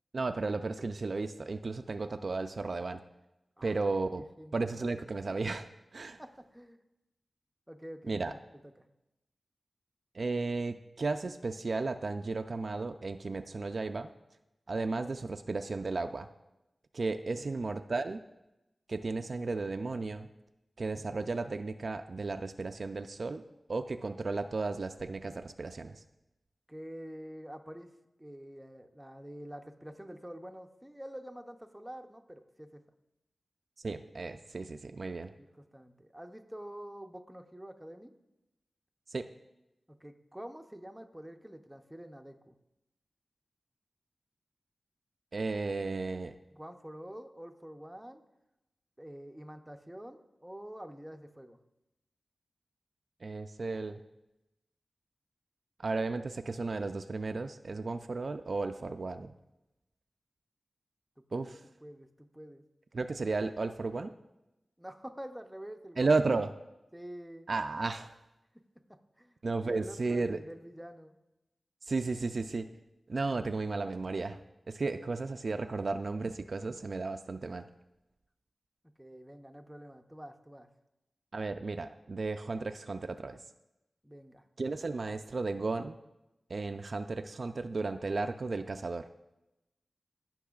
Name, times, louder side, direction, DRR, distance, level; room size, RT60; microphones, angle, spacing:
voice 1, 0.1-3.0 3.6-4.2 4.5-6.2 8.1-8.3 10.1-14.1 14.7-16.3 16.9-18.2 18.9-20.3 20.8-23.4 23.7-26.0 33.8-35.3 39.1-39.3 45.3-46.3 53.2-54.0 55.8-59.3 61.3-61.6 62.9-64.1 66.0-66.5 67.5-68.2 69.4-70.4 71.9-72.7 73.1-74.4 74.7-77.7 81.3-83.4 84.6-86.0 86.5-89.1, right 3 dB, 55° right, 8 dB, 0.3 m, -34 dB
voice 2, 4.2-4.7 6.2-6.8 7.7-8.9 17.3-17.8 26.7-27.9 28.2-32.8 35.4-38.1 39.9-42.6 46.5-48.2 49.0-51.6 61.3-61.5 61.8-62.6 64.8-66.1 66.9-67.5 68.9-69.4 69.6-71.2 79.0-80.7 84.0-84.4, equal, 5° right, 6 dB, 0.6 m, -47 dB
15.0 x 5.8 x 2.4 m, 0.94 s
wide cardioid pair, 90°, 0 cm